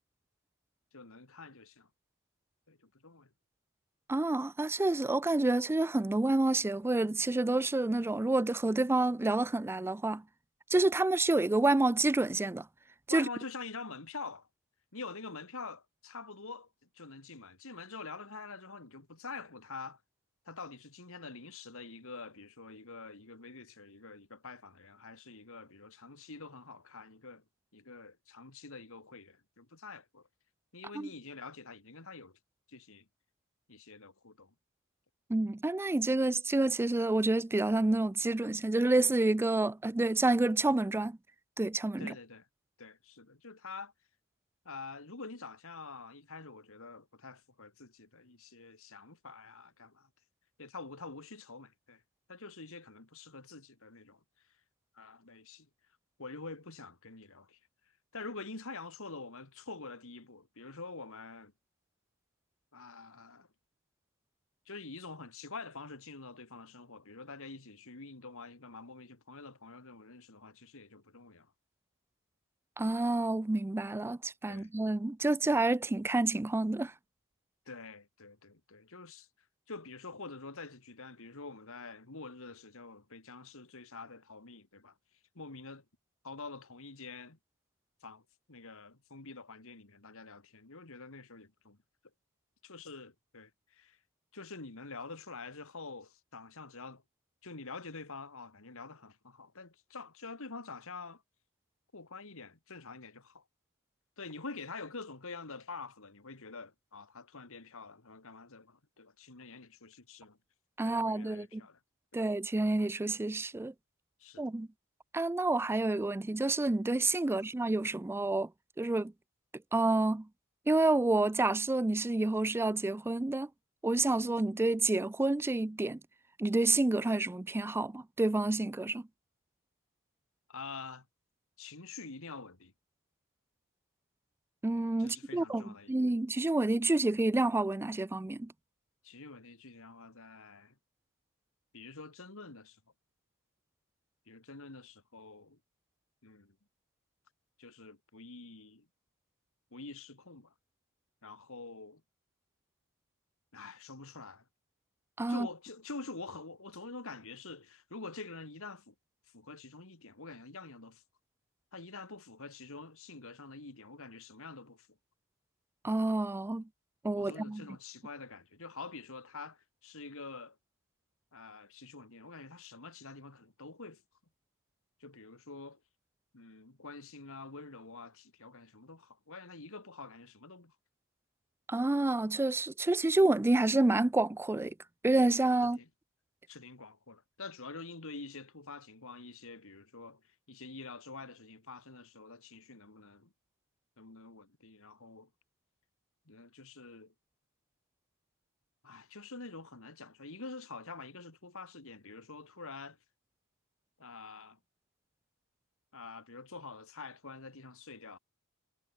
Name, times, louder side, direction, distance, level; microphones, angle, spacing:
voice 1, 0.9-1.9 2.7-3.3 13.1-14.5 14.9-20.0 20.5-27.4 27.7-30.3 30.7-32.4 32.7-33.1 33.7-34.5 42.0-42.5 42.8-43.9 44.7-50.1 50.6-52.0 52.3-54.2 54.9-55.7 56.2-57.6 58.1-61.5 62.7-63.5 64.7-71.5 74.5-74.7 77.7-79.3 79.7-85.0 85.3-85.9 86.2-87.4 88.0-91.8 92.6-94.0 94.3-97.0 97.4-101.2 101.9-103.4 104.2-110.4 110.8-111.8 114.2-114.4 117.3-117.5 130.5-131.1 131.6-132.7 135.0-136.0 139.0-140.8 141.7-142.8 144.3-145.6 146.2-146.6 147.6-148.9 149.7-150.5 151.2-152.0 153.5-154.5 155.3-158.9 159.3-161.0 161.7-164.9 167.1-170.6 171.3-174.0 175.0-175.8 176.3-180.8 185.6-185.9 186.5-193.3 194.0-195.3 196.3-197.1 198.8-203.0 204.0-204.6 205.9-208.2, left 4 dB, 65° left, 2.2 m, -47 dB
voice 2, 4.1-10.2 10.7-12.7 13.1-13.3 31.0-31.1 35.3-41.2 41.6-42.1 72.8-76.9 110.8-111.6 112.1-113.7 114.4-114.7 115.1-118.5 118.8-119.1 119.7-120.3 120.7-123.5 123.8-126.0 126.4-129.1 134.6-135.6 135.9-138.5 155.2-155.5 165.8-166.6 167.0-167.6 181.7-184.7 185.0-185.8, right 2 dB, 10° right, 0.3 m, -29 dB
head